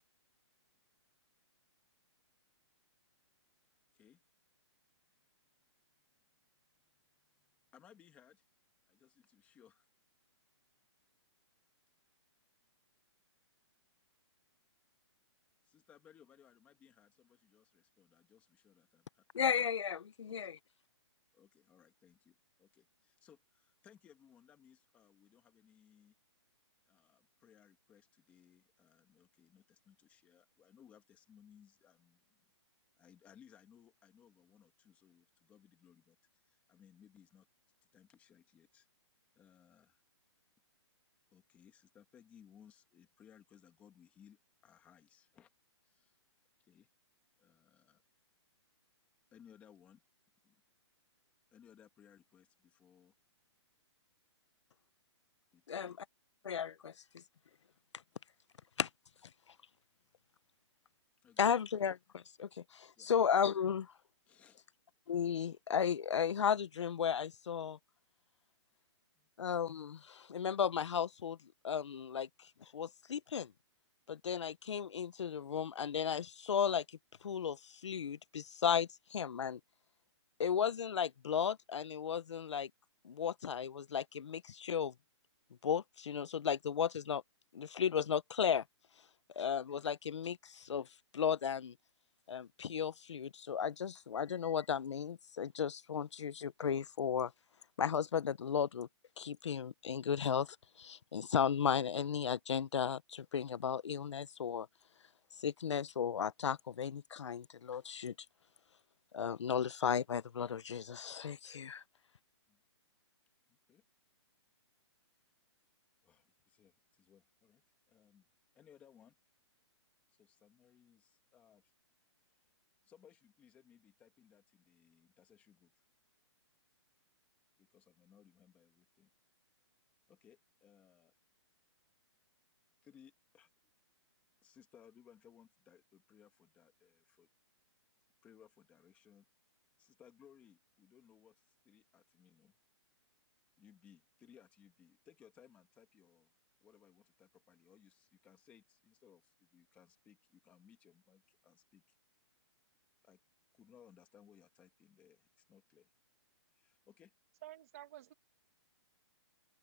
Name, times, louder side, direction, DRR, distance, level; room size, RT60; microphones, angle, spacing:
voice 1, 7.7-8.4 8.9-9.9 15.7-19.3 20.3-20.5 21.3-26.1 26.9-32.4 33.0-36.2 36.4-37.5 37.9-38.9 39.4-40.0 41.3-44.4 44.6-45.5 45.8-46.2 46.6-46.9 47.4-48.0 49.3-50.0 50.4-50.6 51.5-53.1 55.5-55.9 61.2-61.6 63.0-63.1 64.3-64.6 69.2-69.3 112.5-112.6 113.5-113.8 116.0-117.6 117.9-118.3 118.5-119.1 120.1-121.6 122.8-125.7 127.6-129.1 130.1-131.1 132.8-133.5 134.4-137.3 138.2-139.3 139.8-141.3 141.6-142.5 143.6-146.3 146.6-151.8 153.0-153.2 153.5-155.9 156.6-157.1, left 9 dB, 10° left, 2.0 m, -64 dB
voice 2, 19.3-20.5 55.7-55.9 56.4-57.2 58.8-58.9 61.4-63.9 65.1-67.8 69.4-71.4 71.6-73.5 74.1-79.6 80.4-82.7 83.0-84.9 85.6-87.2 87.5-88.6 89.3-90.9 91.1-91.7 92.3-97.3 97.8-98.9 99.2-104.7 105.4-108.1 109.1-111.8, left 7 dB, 75° left, 0.9 m, -35 dB
voice 3, 157.4-158.1, right 14 dB, 30° right, 2.4 m, -51 dB
open air
hypercardioid pair, 175°, 15 cm